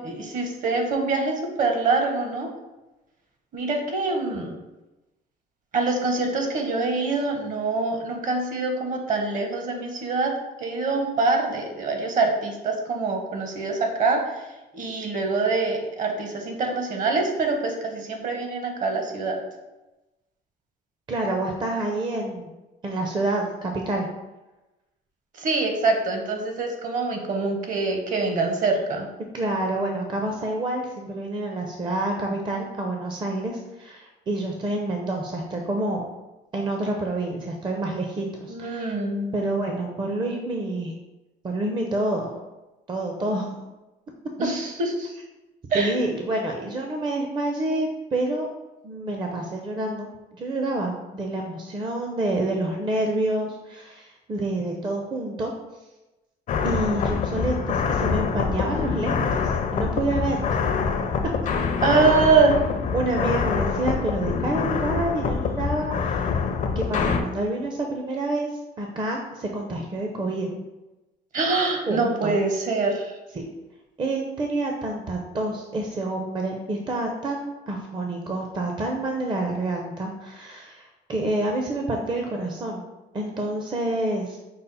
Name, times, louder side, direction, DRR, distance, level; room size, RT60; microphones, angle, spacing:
voice 1, 0.0-2.5 3.5-4.6 5.7-10.3 10.6-14.5 14.7-19.4 25.4-29.1 38.5-39.4 44.4-45.1 45.7-45.9 61.8-62.6 71.3-73.1, right 3 dB, 50° right, 3 dB, 0.9 m, -24 dB
voice 2, 21.1-22.5 22.8-24.1 29.3-36.0 36.5-39.0 39.3-40.9 41.4-42.3 42.9-43.6 45.7-48.5 48.8-55.5 56.6-60.6 62.9-66.3 66.7-68.5 68.8-70.6 71.9-72.3 73.3-73.5 74.0-82.8 83.1-84.4, right 2 dB, 30° right, 2 dB, 0.5 m, -28 dB
sound 1, 56.5-67.2, left 5 dB, 50° left, 0.5 m, -25 dB
5.5 x 2.0 x 4.0 m, 1.0 s
cardioid pair, 110°, 17 cm